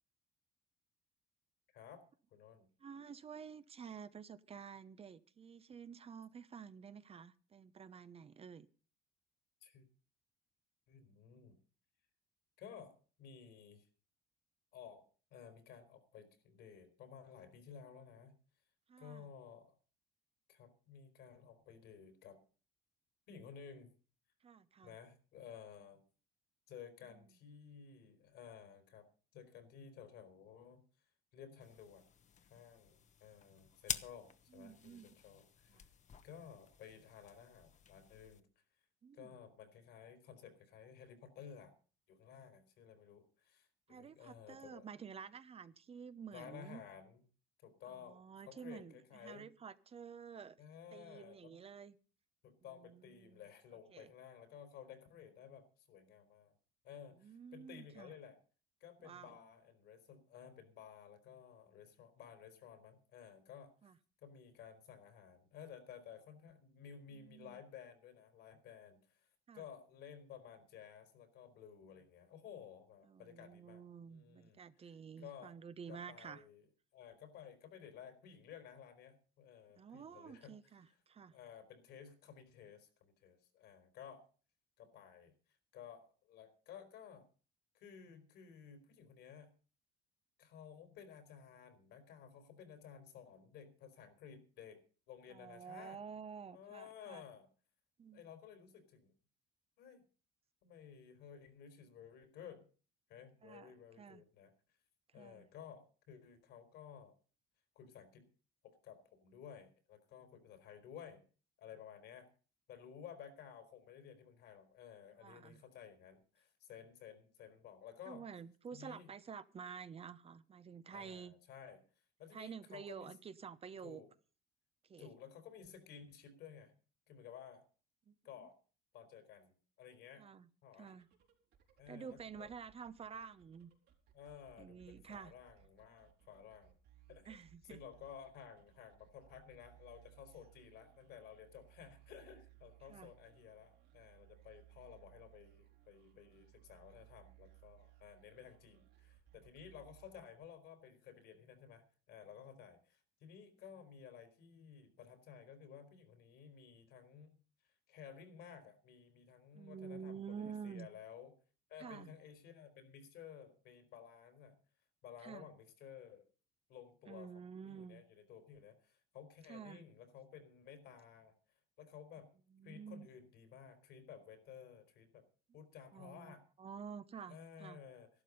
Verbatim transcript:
ครับคุณอ้นอ่าช่วยแชร์ประสบการณ์เดทที่ชื่นชอบให้ฟังได้ไหมคะ เป็นประมาณไหนเอ่ยชื่ออืมก็มีออกเอ่อมีการออกไปเดทประมาณหลายปีที่แล้วแล้วนะก็ค่ะครับมีการออกไปเดทกับผู้หญิงคนหนึ่งค่ะค่ะนะเอ่อเจออืกันที่มเอ่อครับเจอกันที่แถวแถวเรียบทางด่วนข้างเอ่อเซ็นทรัลใช่ไหมอยู่อืมอืมเซ็นทรัล ก็ไปทานร้านอาหารร้านหนึ่งก็อืมมันคล้ายๆคอนเซ็ปต์คล้ายๆแฮร์รี่พอตเตอร์อ่ะอยู่ข้างล่างอ่ะชื่ออะไรไม่รู้แฮร์รี่เออพอตเตอแต่ว่าร์หมายถึงร้านอาหารที่เหมือร้านนอาหารถูกต้ออ๋องเขาเทรที่เหมือนดคล้ายแฮร์รี่พอตเตอร์ๆอ่าธีมอย่างเขานี้เลยถูกอืต้องเป็นธีมมเลยลงโอเคไปข้างล่างแล้วก็เขาเดคอเรทได้แบบสวยงามมากเอออืเป็นธีมอย่างนั้ค่ะนเลยแหละก็เป็นว้าวบาร์แอนด์รีสอร์ทเออเป็นบาร์แล้วก็รีสอร์ทบาร์รีสอร์ทมั้งเออก็ค่ะก็มีการสั่งอาหารเออแต่แต่แต่ค่อนข้างมีมีอืมีไลฟ์แบมนด์ด้วยนะไลฟ์แบนด์ ก็ค่ะเล่นประมาณแจ๊สแล้วก็บลูอะไรเงี้ยโอ้โหแบบโอ้บรรยากาศดีมากอืมบรรยากาศดีก็ฟังดูดีก็ไปมากค่ะเอ่อก็ไปก็ไปเดทแรกผู้หญิงเลือกนะร้านเนี้ยเอออ๋อผู้หญิงมาเลืโอเคอกค่ะค่ะเอ่อเป็นเทสคอมมิเทสคอมมิเทสอ่าก็ก็ไปก็แล้วก็ก็คือคือผู้หญิงคนเนี้ยเขาเป็นอาจารย์แบ็กกราวเขาเขาเป็นอาจารย์สอนเด็กภาษาอังกฤษเด็กโรงเรียนอ๋อนานาชาติอ่ค่ะค่ะาอืม ไอเราก็เลยรู้สึกถึง เฮ้ยทำไม her English is very good โอเค ค่ะ very very ค่ะ good นะเออก็ค่ะคือเขาก็คุยภาษาอังกฤษผมกับผมด้วยแล้วก็คุยภาษาไทยด้วยอะไรประมาณเนี้ยแต่รู้ว่าแบ็กกราวด์คงไม่ได้เรียนที่เมืองไทยหรอกเอออันนี้อันนี้เข้าค่ะใจอย่างนั้นเซนเซนเซนมันบอกแล้วก็ก็เหมือนพูดทีนี้สลับไปสลับมาอย่างเงี้ยค่ะหมายถึงไทอ่ายใช่แล้วทีนี้ไทยหนึ่งประโยเขาก็มีคอังกฤษสองประโยคถูกโอเคถูกแล้วเขาก็มีสกินชิปด้วยไงคือเหมือนกับว่าอือฮึกอดตอนเจอกันอะไรเงี้ยค่ะเหรอค่ะเออก็ดูเป็นวัแล้วก็แบบ ฒนธรรมฝรั่งอ่าอย่างนี้ดูเป็นฝาค่ะ รั่งมากฝารั่งซึ่งเราก็ห่างห่างมาสักพักหนึ่งละเราจะเข้าโซนจีนละตั้งแต่เราเรียนจบเราเข้าโซนค่ะอาเฮียละอ่าเราจะไปพ่อเราบอกให้เราไปไปไปศึกษาวัฒนธรรมแล้วก็อ่าเน้นไปทางจีนแต่ทีนี้เราก็เข้าใจเพราะเราก็ไปเคยไปเรียนที่นั่นใช่ไหมอ่าเราก็เข้าใจทีนี้ก็มีอะไรที่ประทับใจก็คือว่าผู้หญิงคนนี้มีทั้ง caring มากอ่ะมีมีทั้งอืวัฒนธรรมคนเอเชียแล้มว เออเป็นทั้งค่ะเอเชียเป็นมิกซ์เจอร์มีบาลานซ์อะบาลานซ์ระหว่างค่ะมิกซ์เจอร์ลงตัอืวของผู้หญิงคนเนี้ยอยู่มในตัวผู้หญิงคนเนี้ยเขาแคริ่งค่ะแล้วเขาเป็นเมตตาแล้วเขาแบบทรีตคนอื่นดีมากทรีตแบบเวเตอร์ทรีตแบบพูดจาอ๋อเพราะอ่ะอ๋อค่ะเออค่ะ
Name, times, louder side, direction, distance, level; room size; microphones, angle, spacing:
voice 1, 1.7-2.0 2.3-2.7 9.6-9.8 10.9-11.6 12.6-13.9 14.7-18.3 19.0-19.8 20.5-22.4 23.3-23.9 24.8-26.0 26.7-29.1 29.3-30.8 31.3-32.0 32.5-35.9 36.2-38.5 39.1-41.7 42.1-44.9 46.3-47.2 47.6-49.5 50.6-51.6 52.4-56.5 56.8-58.4 58.8-63.7 64.2-69.3 69.5-75.5 75.9-76.6 76.9-80.5 81.3-84.2 84.8-85.3 85.7-87.3 87.7-89.5 90.4-94.8 95.1-96.0 96.5-97.5 98.1-99.1 99.8-100.0 100.6-102.6 103.1-104.5 105.1-107.1 107.8-108.3 108.6-111.2 111.6-112.3 112.7-118.2 118.7-119.1 120.9-121.8 122.2-123.1 123.8-124.1 125.0-126.7 127.1-127.6 128.2-128.5 128.9-130.3 130.6-130.9 131.8-132.5 134.1-136.7 137.1-137.4 137.6-157.4 157.9-161.3 161.7-164.5 165.0-166.2 166.7-171.3 171.8-172.3 172.6-175.2 175.5-176.4 177.3-178.1, left 8 dB, 80° left, 4.2 m, -55 dB
voice 2, 2.8-8.7 18.9-19.3 24.4-25.0 27.1-27.3 34.5-35.1 35.7-35.9 39.0-39.3 43.9-46.8 47.9-50.6 50.9-52.0 52.8-53.4 53.9-54.1 57.2-58.1 59.0-59.3 63.8-64.0 67.1-67.6 69.5-69.6 73.0-76.4 79.8-81.3 95.3-97.2 98.0-98.3 103.4-104.2 105.1-105.5 115.2-115.6 118.0-121.3 122.3-124.0 124.9-125.1 128.1-128.2 130.2-130.5 130.8-131.1 131.9-133.7 134.6-135.3 137.2-137.8 142.9-143.1 159.5-160.9 161.8-162.1 165.2-165.5 167.1-168.0 169.5-169.8 172.5-173.1 175.9-177.8, right 6 dB, 35° right, 0.9 m, -50 dB
sound 1, 31.6-38.4, left 8 dB, 45° left, 1.1 m, -49 dB
sound 2, 130.9-150.6, right 14 dB, 70° right, 4.0 m, -65 dB
14.0 x 12.0 x 5.4 m
cardioid pair, 110°, 17 cm